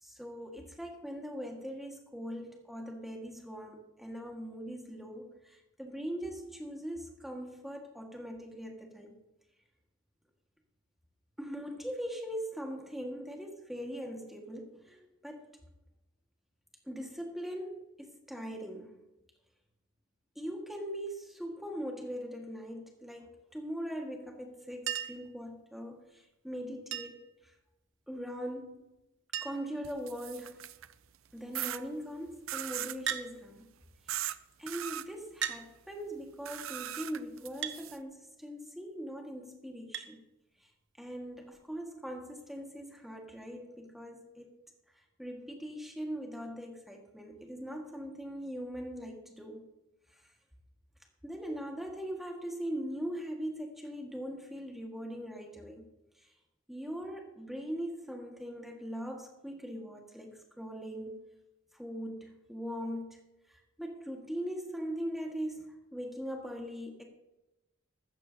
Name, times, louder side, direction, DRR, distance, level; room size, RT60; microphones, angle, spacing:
voice 1, 0.0-9.2 11.4-15.5 16.9-19.0 20.4-27.2 28.1-28.9 29.4-30.6 31.3-33.7 34.6-40.2 41.0-44.5 45.2-49.6 51.2-55.9 56.7-61.2 61.7-63.2 63.8-67.0, equal, ahead, 1 dB, 1.8 m, -41 dB
Chink clink, 24.9-25.3 26.9-27.3 28.7-28.8 29.0-29.1 29.3-29.8 30.5-30.9 33.1-33.3 34.4-34.5 35.4-35.6 37.6-37.8 39.9-40.1 41.5-41.6, right 9 dB, 65° right, 0.9 m, -36 dB
sound 1, 29.8-30.9 31.5-31.8 32.5-33.0 34.1-34.4 34.7-35.1 36.5-38.0, right 13 dB, 85° right, 0.5 m, -38 dB
15.0 x 13.0 x 2.9 m, 0.96 s
head